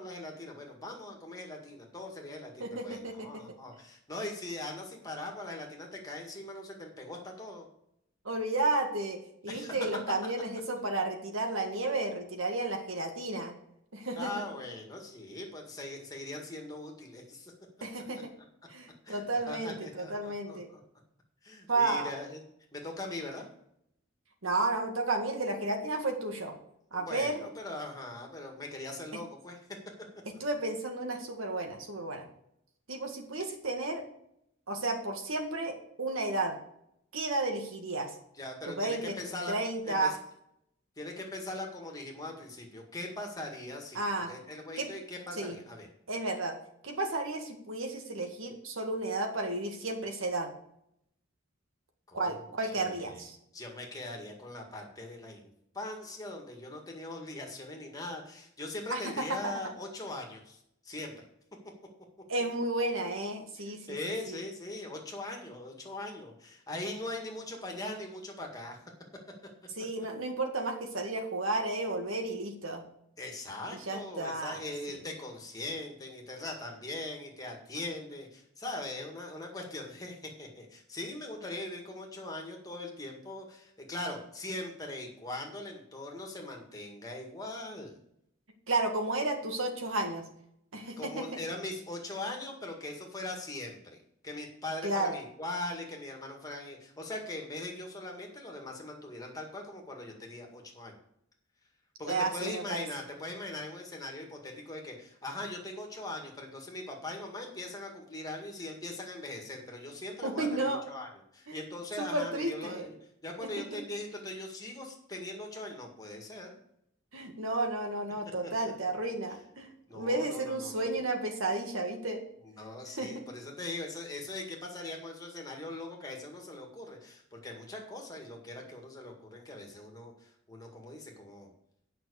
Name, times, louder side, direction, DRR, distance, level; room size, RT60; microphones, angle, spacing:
voice 1, 0.0-7.7 9.5-9.7 14.1-17.5 19.0-20.8 21.4-22.4 22.7-23.4 26.9-29.6 38.4-39.6 39.8-40.2 41.0-45.9 52.1-52.3 52.6-53.2 53.5-61.3 63.9-68.8 73.2-88.0 91.0-94.0 94.2-101.0 102.0-112.9 113.2-116.6 118.4-118.7 119.9-120.8 122.6-131.5, left 2 dB, 20° left, 1 dB, 1.9 m, -41 dB
voice 2, 2.6-3.4 8.3-13.6 13.9-14.3 17.8-18.3 18.7-20.7 21.7-22.1 24.4-26.6 26.9-27.5 29.1-29.2 30.3-32.3 32.9-34.0 34.7-36.6 37.1-38.1 38.7-39.2 39.5-40.1 43.9-44.3 44.8-44.9 45.4-45.6 46.1-46.6 46.8-50.5 52.1-53.4 58.9-59.6 62.3-64.0 64.2-64.4 69.8-72.8 73.9-74.6 74.9-75.0 88.7-90.2 90.7-91.3 94.8-95.1 102.1-102.8 110.2-110.8 111.5-111.6 112.0-112.9 113.4-113.8 117.1-119.7 119.9-122.3 123.0-123.2, right 2 dB, 80° right, 4 dB, 1.8 m, -32 dB
9.4 x 6.0 x 6.5 m, 0.73 s
head